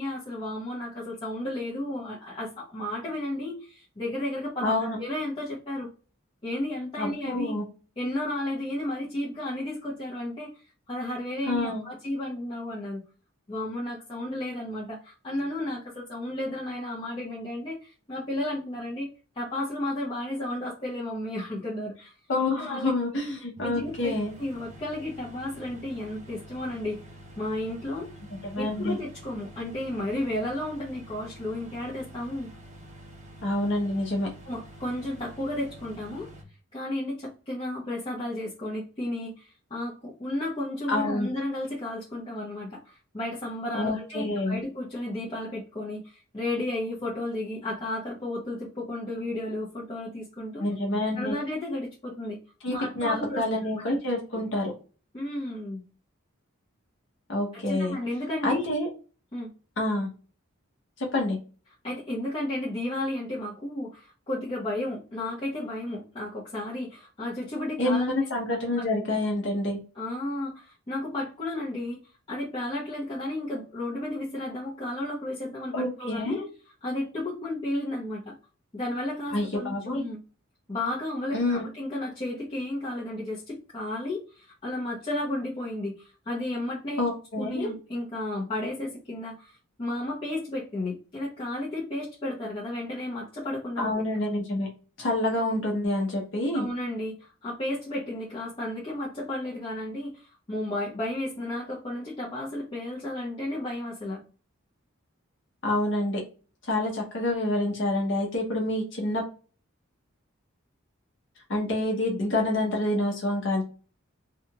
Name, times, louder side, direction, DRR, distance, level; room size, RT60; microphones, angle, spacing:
voice 1, 0.0-5.9 6.4-7.5 8.0-13.0 13.5-19.1 19.4-22.1 22.6-22.9 23.6-24.1 24.4-27.0 27.4-28.1 28.6-32.5 34.5-36.3 36.7-50.6 51.1-52.4 52.7-53.4 55.1-55.8 57.5-58.7 59.3-59.5 61.8-68.1 68.7-68.8 69.9-72.0 72.3-76.4 76.8-78.3 78.7-80.2 80.7-87.1 87.4-94.0 96.5-104.2, left 1 dB, 25° left, -7 dB, 0.7 m, -33 dB
voice 2, 4.6-5.0 7.0-7.6 11.5-11.8 22.3-24.3 28.5-29.0 33.4-34.3 40.9-41.3 43.7-44.6 50.6-51.4 52.6-54.7 57.3-58.0 58.4-58.9 59.8-60.1 61.0-61.4 67.8-69.8 75.7-76.5 79.3-80.0 81.3-81.6 87.0-87.7 93.8-94.7 95.0-96.7 105.6-106.2 106.6-109.2 111.5-113.6, left 1 dB, 60° left, -1 dB, 0.7 m, -27 dB
sound 1, 23.6-36.4, equal, 35° right, 0.6 m, -47 dB
2.7 x 2.4 x 2.9 m, 0.36 s
head